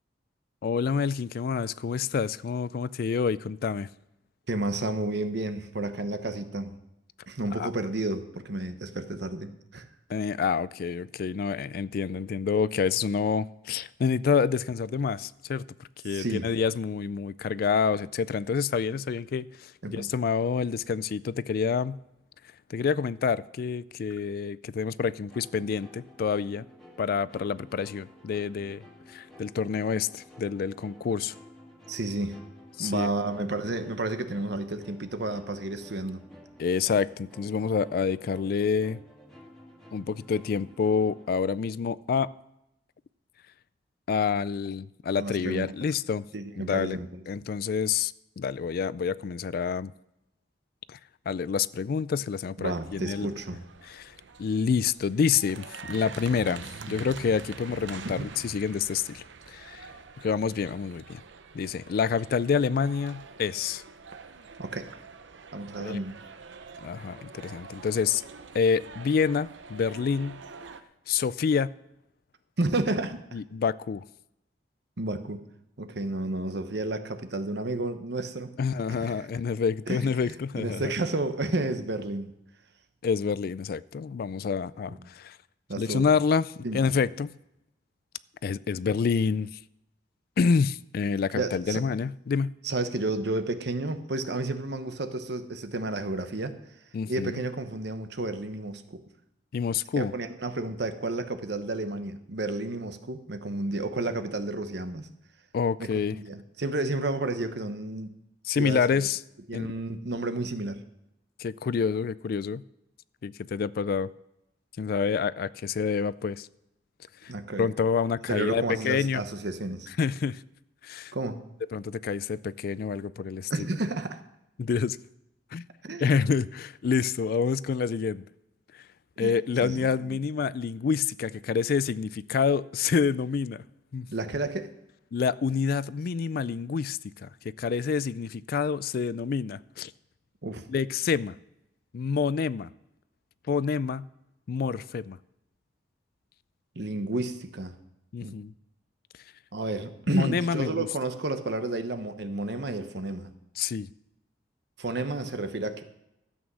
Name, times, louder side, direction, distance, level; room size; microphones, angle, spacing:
voice 1, 0.6-3.9 7.6-7.7 10.1-15.6 16.0-22.0 22.7-26.6 27.0-28.8 29.1-31.3 32.8-33.1 36.6-39.0 39.9-42.3 44.1-46.3 46.6-47.0 47.3-49.9 50.9-51.0 51.3-53.3 53.9-54.1 54.4-59.9 60.2-61.2 61.5-63.8 65.8-66.0 66.8-68.2 68.5-70.4 71.1-71.7 73.3-74.0 78.6-80.8 83.0-85.4 85.8-87.4 88.4-89.5 90.4-92.5 96.9-97.4 99.5-100.1 105.5-106.2 108.4-109.2 109.5-109.7 111.4-112.6 113.2-114.1 114.8-116.5 117.2-117.3 117.6-119.2 120.0-120.4 120.8-121.1 121.7-123.5 124.6-125.0 125.5-125.6 126.0-128.2 128.7-128.8 129.2-133.6 133.9-134.1 135.1-137.3 137.6-139.9 140.7-141.3 141.9-142.7 143.5-144.1 144.5-145.2 148.1-148.5 150.1-150.9 153.6-153.9, left 6 dB, 55° left, 0.3 m, -27 dB
voice 2, 4.5-6.8 7.3-9.9 16.1-16.5 19.8-20.1 31.9-32.4 32.8-36.2 45.2-45.7 46.3-47.1 52.6-53.6 58.0-58.3 64.6-64.9 65.5-66.2 72.6-73.4 75.0-75.4 75.8-78.5 78.9-79.3 79.9-82.3 84.9-85.1 85.7-86.0 86.6-86.9 91.3-91.8 92.6-96.5 97.1-99.0 100.0-105.1 105.8-108.1 108.5-109.1 109.5-110.8 117.3-117.7 118.3-119.9 121.1-121.4 123.5-124.2 125.8-126.0 129.2-129.3 129.6-130.2 134.1-134.7 140.4-140.6 146.8-147.8 148.2-148.4 149.5-153.3 154.8-155.8, right 2 dB, 65° right, 1.0 m, -31 dB
sound 1, 25.3-41.3, equal, ahead, 2.0 m, -52 dB
sound 2, 52.7-70.8, right 4 dB, 85° right, 0.7 m, -45 dB
13.0 x 8.3 x 6.2 m
head